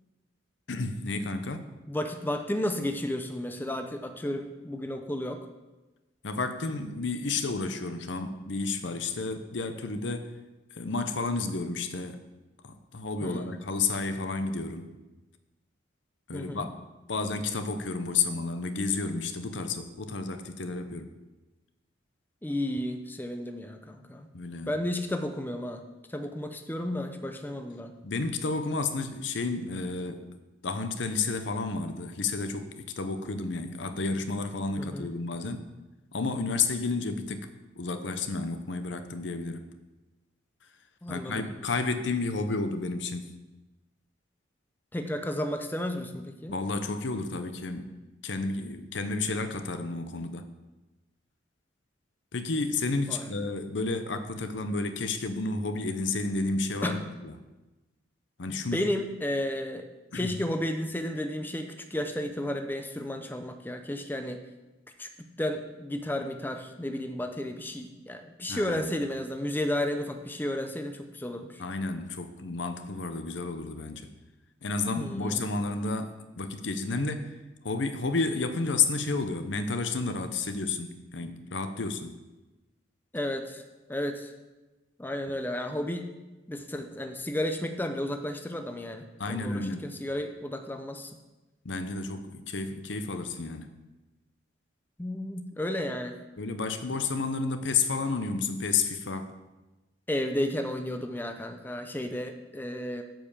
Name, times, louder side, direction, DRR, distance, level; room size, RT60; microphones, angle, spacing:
voice 1, 0.7-1.7 6.2-10.3 10.8-12.2 12.6-14.9 16.3-16.8 17.1-21.1 24.3-24.7 28.0-30.3 30.6-35.6 36.1-37.5 37.8-39.7 41.1-43.4 46.5-47.9 48.2-50.5 52.3-57.3 58.4-58.9 60.1-60.3 68.5-68.9 71.6-74.1 74.6-77.3 77.6-82.2 89.2-90.0 91.6-93.7 96.4-99.3, left 3 dB, 70° left, 8 dB, 0.8 m, -31 dB
voice 2, 1.9-5.5 13.2-13.5 16.3-16.7 22.4-24.3 24.7-25.8 26.1-27.9 34.8-35.1 41.0-41.5 44.9-46.5 53.1-53.3 56.8-57.1 58.5-59.9 60.1-64.4 65.0-71.6 75.0-75.4 83.1-83.6 83.9-84.3 85.0-86.1 86.5-91.1 95.0-96.2 100.1-103.0, left 1 dB, 10° left, 6 dB, 0.5 m, -33 dB
8.7 x 5.3 x 7.2 m, 1.1 s
head